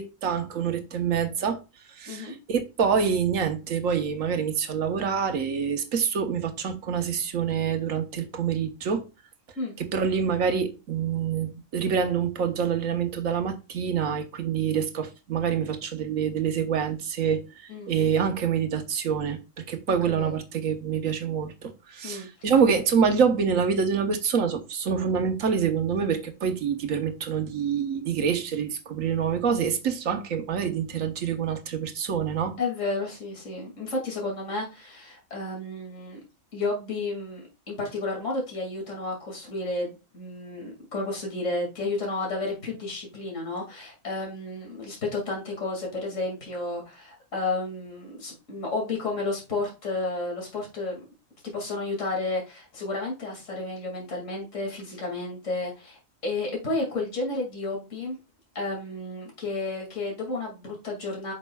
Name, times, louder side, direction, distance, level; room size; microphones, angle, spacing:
voice 1, 0.0-1.6 2.0-9.1 9.8-32.6, right 7 dB, 85° right, 1.4 m, -26 dB
voice 2, 2.1-2.4 9.6-9.7 17.7-18.1 20.1-20.3 22.0-22.5 32.6-36.2 36.5-51.0 51.5-58.2 58.5-61.3, left 2 dB, 70° left, 2.8 m, -32 dB
8.6 x 5.8 x 2.3 m
omnidirectional pair, 1.3 m